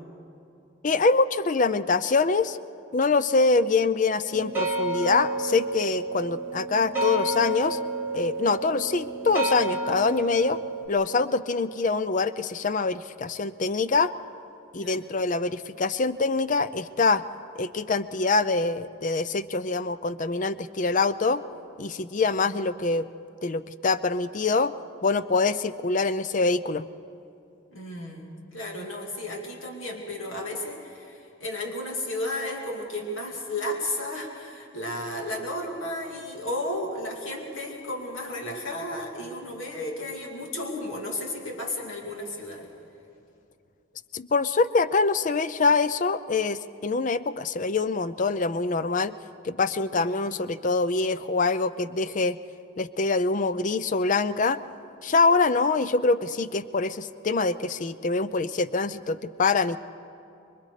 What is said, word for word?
Eh, hay muchas reglamentaciones, no lo sé bien, bien así en profundidad. Sé que cuando acá todos los años, eh, no, todos los, sí, todos los años, cada año y medio, los autos tienen que ir a un lugar que se llama verificación técnica y dentro de la verificación técnica está eh, qué cantidad de, de desechos, digamos, contaminantes tira el auto y si tira más de lo que, de lo que está permitido, vos no podés circular en ese vehículo. Mm, claro, no, sí, aquí también, pero a veces en algunas ciudades como que es más laxa la, la norma y, o la gente es como más relajada y uno ve que hay mucho humo. No sé si te pasa en alguna ciudad. Por suerte acá no se ve ya eso, es, en una época se veía un montón, era muy normal que pase un camión, sobre todo viejo o algo que deje la estela de humo gris o blanca. Ya ahora no, y yo creo que sí, que es por ese tema de que si te ve un policía de tránsito te paran y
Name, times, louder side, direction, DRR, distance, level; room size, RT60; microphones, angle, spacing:
voice 1, 0.8-2.6 2.9-7.8 8.1-10.6 10.9-14.1 14.7-17.2 17.6-21.4 21.8-23.1 23.4-24.7 25.0-26.9 44.1-49.1 49.4-52.4 52.8-54.6 55.0-59.8, left 4 dB, 40° left, 14 dB, 0.5 m, -24 dB
sound 1, 4.3-10.9, right 2 dB, 10° right, 2.0 m, -30 dB
voice 2, 27.7-42.7 49.9-50.2, left 1 dB, 80° left, 1 dB, 2.5 m, -33 dB
25.5 x 22.5 x 5.0 m, 2.8 s
head